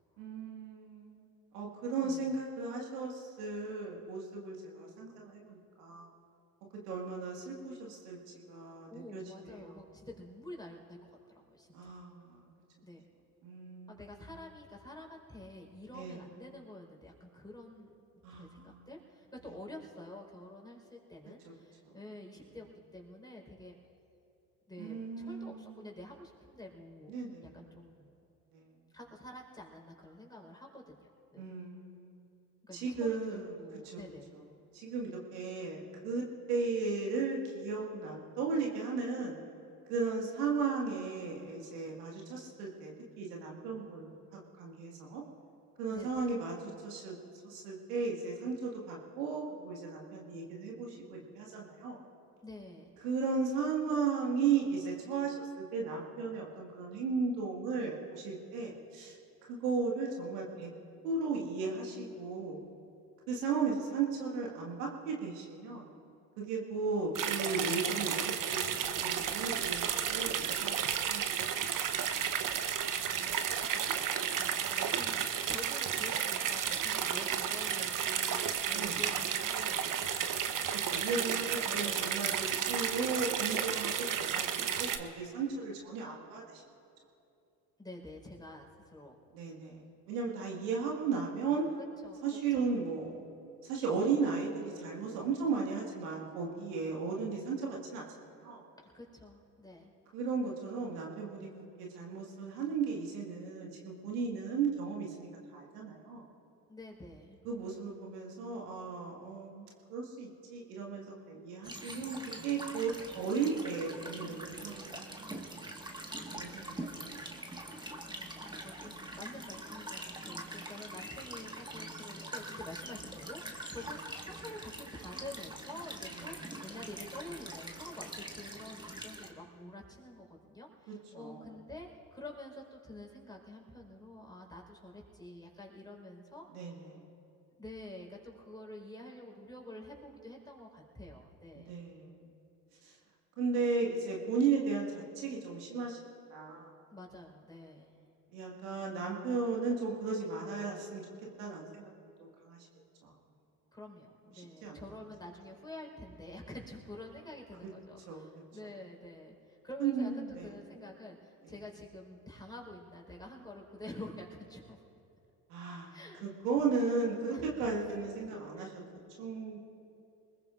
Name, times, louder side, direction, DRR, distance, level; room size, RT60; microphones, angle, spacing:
voice 1, 0.2-6.1 6.9-9.8 11.7-12.5 13.4-14.1 15.9-16.2 18.2-18.9 24.8-25.9 27.1-27.6 28.5-28.8 31.4-32.2 32.7-33.5 33.8-34.0 34.7-39.4 39.9-42.9 43.2-45.2 45.8-47.2 47.4-52.0 53.0-60.7 61.0-62.7 63.3-65.9 66.4-71.2 72.0-72.4 75.2-75.3 78.7-79.0 80.7-86.6 89.3-91.7 92.2-93.2 93.6-98.6 100.1-106.2 107.5-115.2 115.5-115.6 116.3-117.4 126.2-126.4 130.9-131.4 136.5-137.0 141.5-142.3 142.8-143.0 143.4-146.0 146.3-146.7 148.3-151.0 151.4-151.9 152.2-152.6 153.0-153.1 154.6-154.8 158.1-158.2 159.8-160.5 161.4-161.5 165.5-166.0 166.2-168.8 169.2-169.6, right 4 dB, 75° right, -1 dB, 2.1 m, -36 dB
voice 2, 2.0-2.4 8.9-12.1 12.8-13.1 13.9-17.9 18.3-22.7 22.9-23.7 24.7-27.1 27.4-28.1 28.9-31.4 32.6-34.3 45.9-46.3 52.4-52.9 73.1-73.6 73.9-80.7 81.6-82.2 87.8-89.2 91.7-92.2 92.5-92.7 98.8-99.9 106.7-107.4 118.1-136.5 137.6-141.7 146.9-148.1 153.7-164.8 165.9-166.2 166.7-166.8 167.3-167.7 168.5-168.8, left 1 dB, 10° left, -1 dB, 4.7 m, -49 dB
sound 1, 67.1-85.0, right 8 dB, 45° right, 1.1 m, -33 dB
sound 2, 111.6-129.3, right 1 dB, 10° right, 1.7 m, -44 dB
24.5 x 21.0 x 2.6 m, 2.7 s
hypercardioid pair, 60°, 46 cm